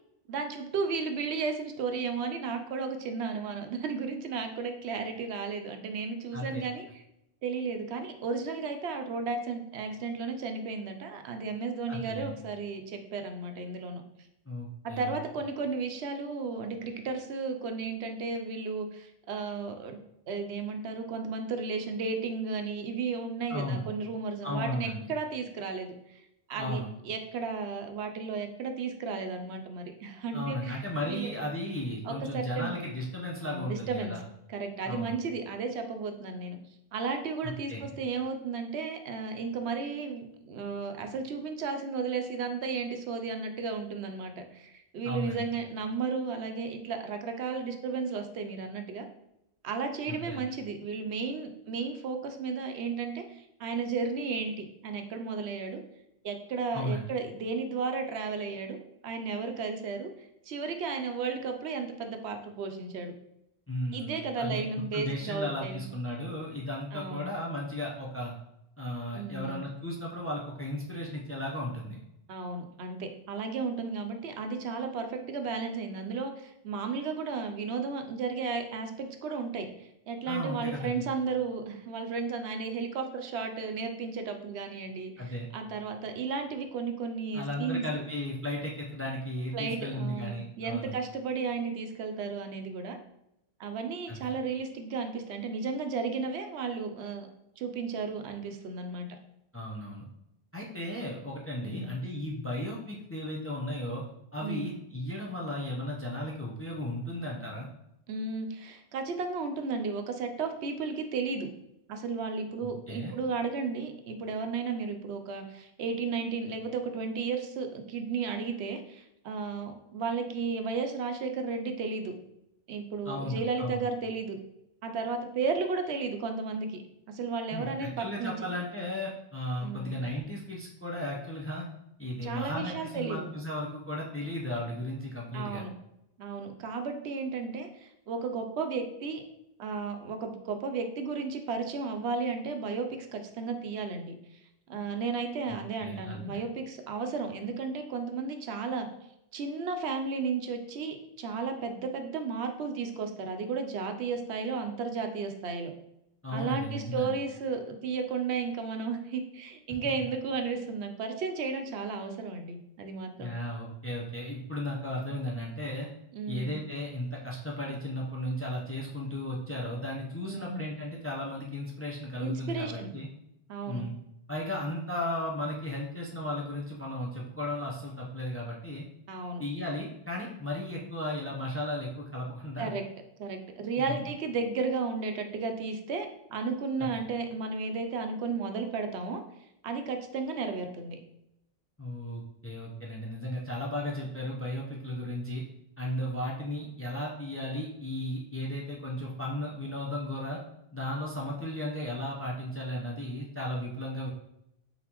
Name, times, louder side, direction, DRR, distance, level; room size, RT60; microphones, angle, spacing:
voice 1, 0.3-6.8 7.4-14.0 14.8-20.0 20.3-26.2 26.5-31.3 32.0-32.7 33.4-34.1 34.5-36.6 36.9-49.1 49.6-55.8 56.2-58.8 59.0-60.1 60.5-63.1 63.9-65.8 66.9-67.2 69.1-69.6 72.3-87.8 89.5-93.0 93.6-97.3 97.6-99.1 101.6-101.9 104.4-104.7 108.1-111.5 111.9-122.1 122.7-124.4 124.8-128.4 129.6-130.0 132.2-133.3 135.3-135.7 136.2-139.2 139.6-144.2 144.7-148.9 149.3-155.7 156.3-163.3 166.1-166.6 170.2-170.7 172.2-172.9 173.5-173.8 179.1-179.4 182.6-182.8 183.2-189.2 189.6-191.0, right 4 dB, 90° right, 5 dB, 0.9 m, -34 dB
voice 2, 6.3-6.7 11.9-12.4 14.5-15.1 23.5-23.9 24.4-25.1 26.6-26.9 30.3-34.2 34.8-35.1 37.7-37.8 45.0-45.5 50.1-50.4 56.7-57.1 63.7-64.6 64.9-68.3 68.8-72.0 80.3-81.0 85.2-85.5 87.3-90.9 94.1-94.3 99.5-100.1 100.5-104.0 104.3-107.7 112.6-113.1 123.0-123.8 127.5-131.7 132.0-135.6 145.5-146.4 156.2-157.2 163.2-165.9 166.3-173.1 173.7-173.9 174.3-178.9 179.4-182.8 183.8-184.1 186.8-187.0 191.8-195.4 195.8-200.4 200.7-204.1, left 1 dB, 20° left, -2 dB, 0.4 m, -35 dB
4.0 x 3.8 x 2.9 m, 0.81 s
omnidirectional pair, 1.1 m